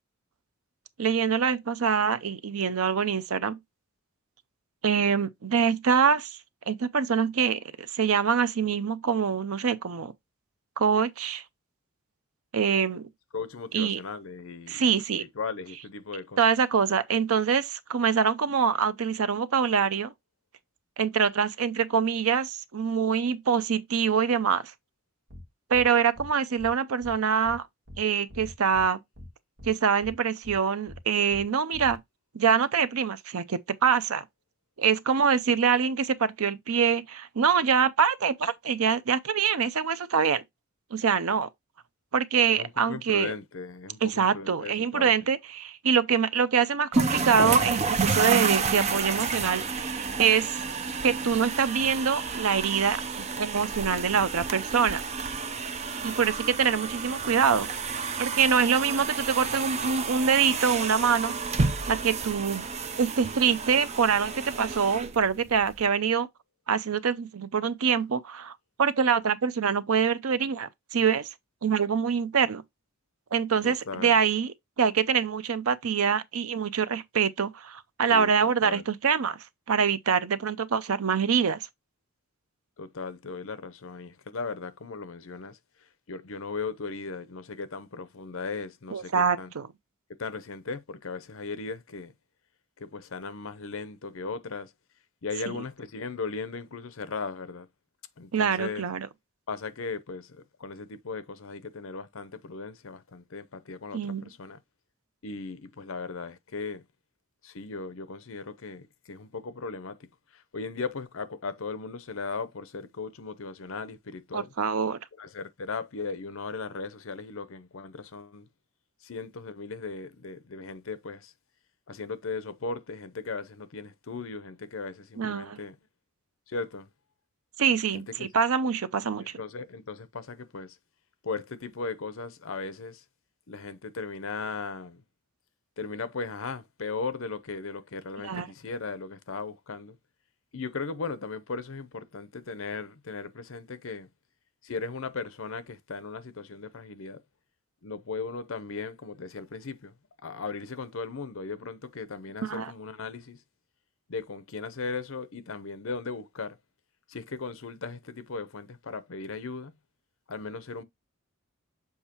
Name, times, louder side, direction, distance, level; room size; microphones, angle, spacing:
voice 1, 1.0-3.6 4.8-6.3 6.7-10.1 10.8-11.4 12.5-13.1 13.7-14.0 14.7-15.2 16.4-20.1 21.0-24.6 25.7-27.6 28.0-29.0 29.6-32.0 32.3-34.2 34.8-40.4 40.9-41.5 42.1-43.3 44.0-50.6 51.0-53.0 53.4-55.0 56.0-57.7 58.2-61.3 61.9-62.6 63.0-66.3 66.7-71.3 71.6-72.6 73.3-81.6 88.9-89.7 95.5-95.6 98.3-99.1 103.9-104.3 114.3-115.0 125.2-125.6 127.6-129.4 138.2-138.5 152.5-152.7, right 6 dB, 80° right, 0.6 m, -25 dB
voice 2, 13.3-16.4 42.6-45.1 73.6-74.2 78.1-78.3 78.6-78.9 82.8-89.5 90.2-92.1 92.8-94.7 95.2-97.7 98.2-98.8 99.5-104.6 105.2-106.8 107.4-114.5 115.2-118.5 119.0-121.3 121.9-125.8 126.5-126.9 127.9-128.3 129.2-130.8 131.2-133.0 133.5-135.0 135.8-140.0 140.5-144.1 144.6-147.2 147.8-149.9 150.2-153.4 154.1-156.6 157.1-159.7 160.3-160.8, left 4 dB, 65° left, 0.7 m, -37 dB
sound 1, 25.3-25.4 25.7-25.9 26.2-26.3 26.6-26.7 27.0-27.1 27.4-27.6 27.9-28.0 28.3-28.9 29.2-29.3 29.6-29.7 30.0-30.1 30.4-30.6 30.9-31.0 31.3-31.4 31.7-32.0, left 1 dB, 50° right, 1.9 m, -43 dB
sound 2, 46.9-65.8, right 4 dB, 30° right, 0.6 m, -30 dB
7.2 x 4.5 x 2.9 m
head